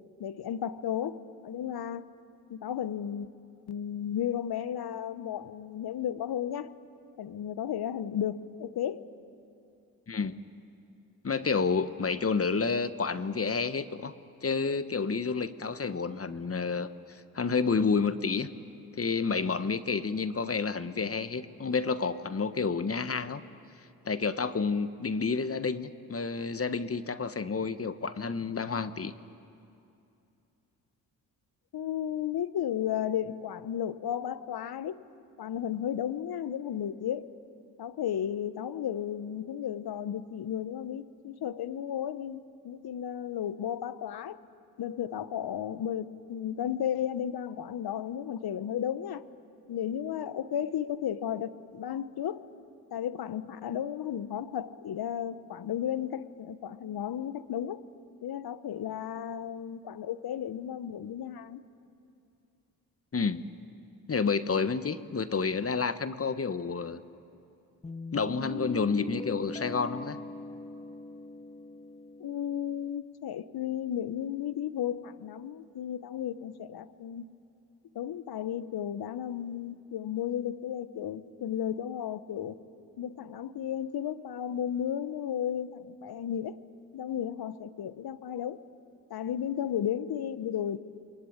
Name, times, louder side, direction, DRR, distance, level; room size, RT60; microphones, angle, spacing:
voice 1, 0.2-2.1 2.5-3.3 3.7-6.7 7.2-9.1 31.7-35.0 35.4-37.3 37.8-44.4 44.8-49.2 49.7-52.5 52.9-57.8 58.2-61.6 72.2-77.3 77.9-82.6 83.0-86.6 86.9-88.6 89.1-90.8, left 9 dB, 55° left, 14 dB, 1.3 m, -34 dB
voice 2, 10.1-10.4 11.2-14.1 14.4-18.5 19.0-23.4 24.0-29.1 63.1-63.5 64.1-67.0 68.1-70.2, left 5 dB, 30° left, 12 dB, 1.3 m, -30 dB
Guitar, 67.8-72.9, left 2 dB, 15° left, 0.7 m, -41 dB
28.5 x 23.0 x 9.0 m, 2.6 s
hypercardioid pair, 45°, 44 cm